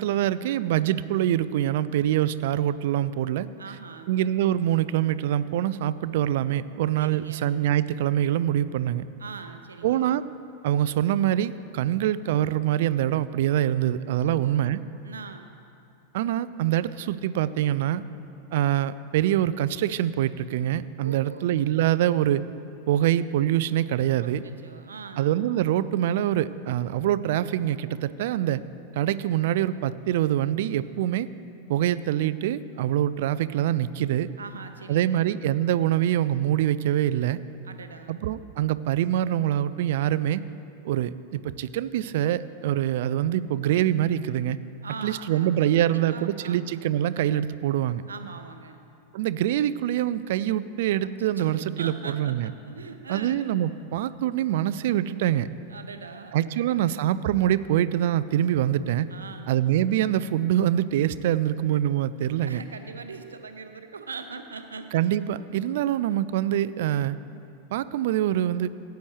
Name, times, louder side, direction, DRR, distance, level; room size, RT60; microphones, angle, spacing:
voice 1, 0.0-3.5 4.1-9.0 9.8-10.2 10.6-14.8 16.1-18.0 18.5-22.4 22.9-24.4 25.2-28.6 28.9-31.3 31.7-34.3 34.9-37.4 38.1-40.4 40.8-44.6 45.0-48.0 49.1-52.5 53.1-55.5 56.3-59.1 59.5-62.6 64.9-67.2 67.7-68.7, right 12 dB, 55° right, 16 dB, 0.3 m, -24 dB
voice 2, 3.6-4.1 6.7-7.5 9.2-10.1 14.2-14.7 15.0-15.5 21.0-21.5 24.2-25.3 34.4-35.3 37.6-38.2 44.8-46.6 48.1-48.8 51.2-53.4 55.7-57.0 59.1-59.6 62.5-65.0 66.8-67.2, right 5 dB, 70° right, 8 dB, 0.7 m, -41 dB
16.5 x 9.1 x 3.2 m, 2.7 s
figure-of-eight pair, 90°, 0 cm